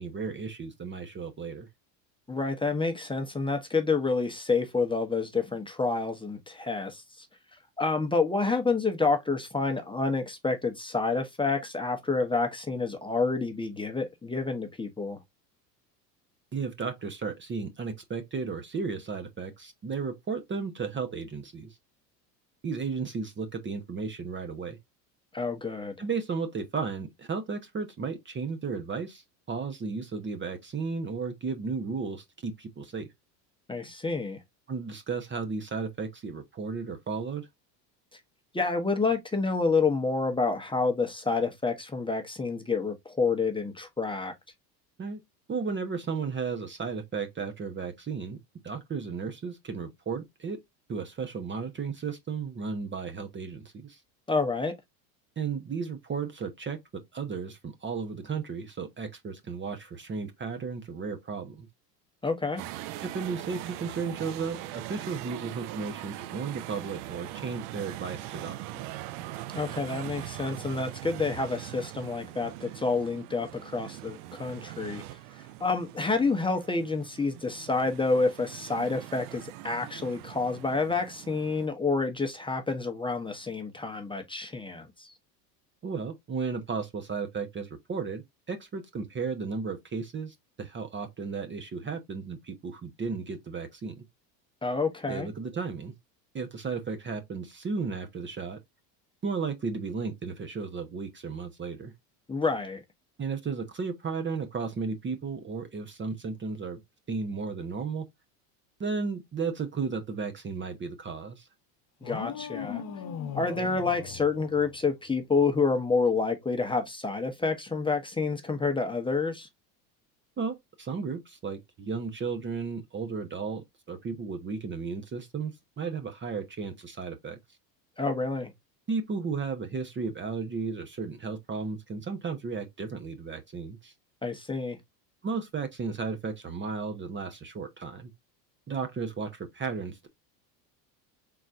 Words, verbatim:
any rare issues that might show up later. Right, that makes sense, and that's good they're really safe with all those different trials and tests. Um, but what happens if doctors find unexpected side effects after a vaccine has already be given given to people? If doctors start seeing unexpected or serious side effects, they report them to health agencies. These agencies look at the information right away. Oh, good. And based on what they find, health experts might change their advice, pause the use of the vaccine, or give new rules to keep people safe. I see. Want to discuss how these side effects get reported or followed? Yeah, I would like to know a little more about how the side effects from vaccines get reported and tracked. Right. Well, whenever someone has a side effect after a vaccine, doctors and nurses can report it to a special monitoring system run by health agencies. All right. And these reports are checked with others from all over the country so experts can watch for strange patterns or rare problems. Okay. If a new safety concern shows up, officials use this information to warn the public or change their advice to doctors. Okay, that makes sense, and that's good they have a system like that that's all linked up across the country. Um, how do health agencies decide, though, if a side effect is actually caused by a vaccine or it just happens around the same time by chance? Well, when a possible side effect is reported, experts compare the number of cases to how often that issue happens in people who didn't get the vaccine. They Okay. look at the timing. If the side effect happens soon after the shot, it's more likely to be linked than if it shows up weeks or months later. Right. And if there's a clear pattern across many people, or if some symptoms are seen more than normal, then that's a clue that the vaccine might be the cause. Gotcha. Are there like Oh. certain groups of people who are more likely to have side effects from vaccines compared to others? Well, some groups, like young children, older adults, or people with weakened immune systems, might have a higher chance of side effects. Oh, really? People who have a history of allergies or certain health problems can sometimes react differently to vaccines. I see. Most vaccine side effects are mild and last a short time. Doctors watch for patterns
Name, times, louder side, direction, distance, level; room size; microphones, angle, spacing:
voice 1, 0.0-1.7 16.5-21.8 22.6-24.8 26.0-33.1 34.7-37.5 45.0-45.2 45.5-48.4 48.6-50.6 50.9-54.0 55.4-61.7 63.0-68.8 85.8-94.0 95.1-95.9 96.3-98.6 99.2-101.9 103.2-106.8 107.1-108.1 108.8-111.5 120.4-127.4 128.9-133.9 135.2-138.1 138.7-140.1, right 5 dB, 25° right, 0.9 m, -34 dB
voice 2, 2.3-7.3 7.8-15.2 25.3-25.9 33.7-34.4 38.1-38.2 38.5-44.3 54.3-54.8 62.2-62.6 69.5-75.0 75.6-85.1 94.6-95.3 102.3-102.8 112.0-112.8 113.3-119.5 128.0-128.5 134.2-134.8, left 4 dB, 10° left, 0.9 m, -28 dB
Japan Matsudo Pachinko Short, 62.6-81.7, right 15 dB, 65° right, 0.7 m, -41 dB
sound 1, 112.0-115.1, left 8 dB, 45° left, 1.2 m, -39 dB
4.2 x 3.9 x 2.5 m
hypercardioid pair, 90°, 50 cm